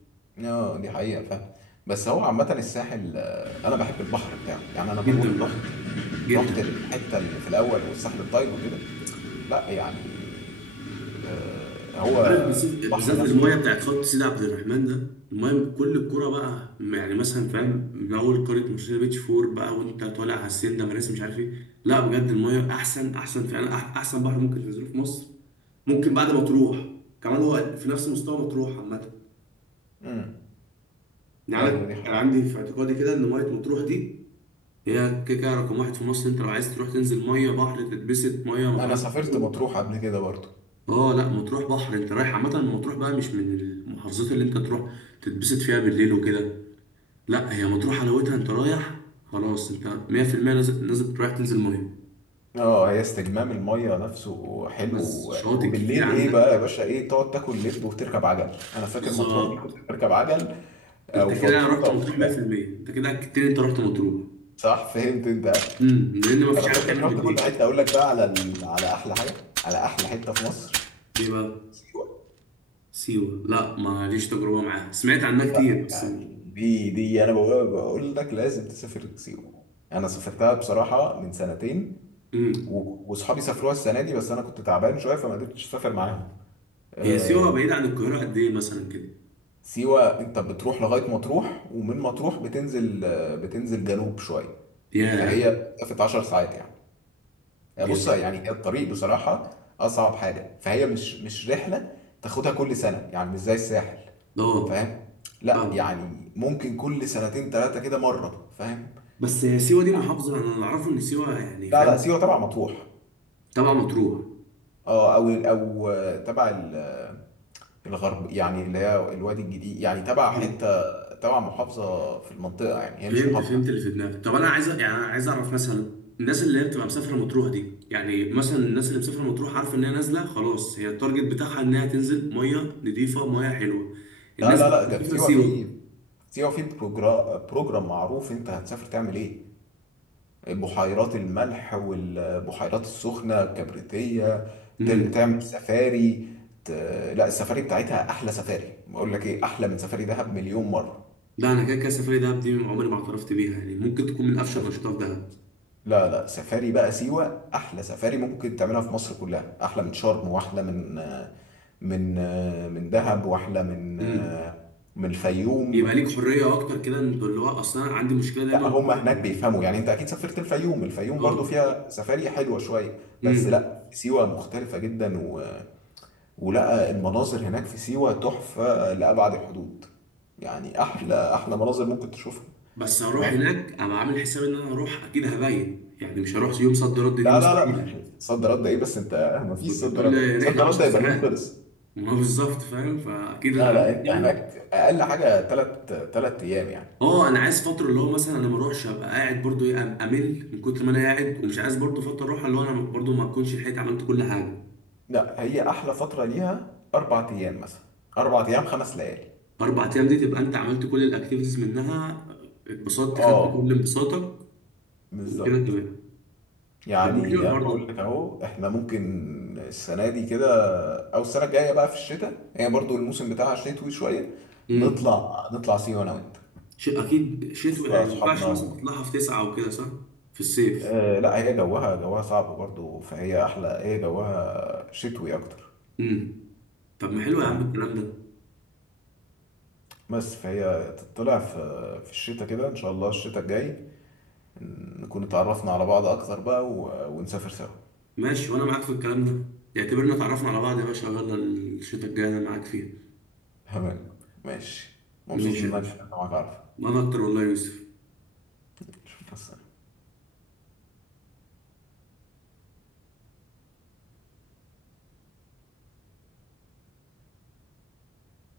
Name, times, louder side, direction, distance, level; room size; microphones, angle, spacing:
voice 1, 0.4-1.4 1.9-5.5 6.3-8.8 9.5-10.4 11.2-12.6 12.9-13.2 30.0-30.3 31.6-32.0 38.8-40.4 52.5-60.7 61.1-62.3 64.6-65.6 66.5-69.3 69.6-70.7 71.9-72.0 75.5-75.6 75.9-79.4 79.9-81.9 82.7-86.3 87.0-87.5 89.7-94.5 95.2-96.7 97.8-99.4 99.8-101.8 102.2-103.9 104.7-104.9 105.4-108.3 108.6-108.8 111.7-112.8 114.8-117.2 117.8-123.4 134.4-135.7 136.3-139.3 140.5-144.6 144.9-146.2 146.6-150.9 155.8-161.3 161.8-164.5 165.0-165.9 168.5-172.9 173.2-173.6 173.9-175.6 176.4-179.7 180.4-182.4 183.2-183.3 187.2-190.1 190.4-191.5 193.6-194.4 194.7-196.8 205.1-206.6 206.9-207.8 208.2-209.2 213.1-213.6 215.1-215.5 216.9-224.3 224.7-226.3 227.9-228.6 230.8-235.5 237.4-237.6 240.1-243.7 244.6-247.7 253.7-254.0 254.4-254.9 255.3-256.6 259.1-259.5, left 1 dB, 40° left, 1.5 m, -25 dB
bin collection, 3.4-14.0, left 1 dB, 75° left, 2.7 m, -36 dB
voice 2, 5.0-5.5 6.3-6.6 12.2-21.6 21.8-25.2 25.9-26.9 27.2-29.1 31.5-31.8 32.0-34.1 34.9-39.5 40.9-46.5 47.3-49.0 49.3-51.9 54.9-56.4 59.0-59.5 61.1-64.2 65.8-67.4 71.1-71.6 72.9-76.3 82.3-82.6 87.0-89.1 94.9-95.4 97.8-98.0 104.4-104.7 105.5-105.8 109.2-111.9 113.5-114.2 120.3-120.5 123.1-125.9 126.2-134.7 135.0-135.6 144.8-145.1 151.4-155.2 164.0-164.3 165.7-168.7 169.1-169.3 171.2-171.4 173.2-173.5 182.8-187.8 189.7-191.2 192.0-194.3 197.0-204.6 209.6-214.3 215.3-215.9 217.0-217.8 224.7-225.0 226.8-230.0 230.4-230.9 236.0-236.3 237.0-238.1 248.2-249.4 249.7-252.9 255.3-255.8 256.8-257.7, right 2 dB, 60° right, 1.4 m, -24 dB
sound 1, 55.8-55.9 56.7-56.9 57.5-58.0 58.6-59.0 59.8-59.9 60.4-60.5 60.9-62.2 63.7-63.8 64.0-64.1 65.5-65.9 66.2-67.6 67.9-71.3 72.1-72.4, right 11 dB, 85° right, 0.5 m, -31 dB
15.5 x 7.6 x 3.7 m
head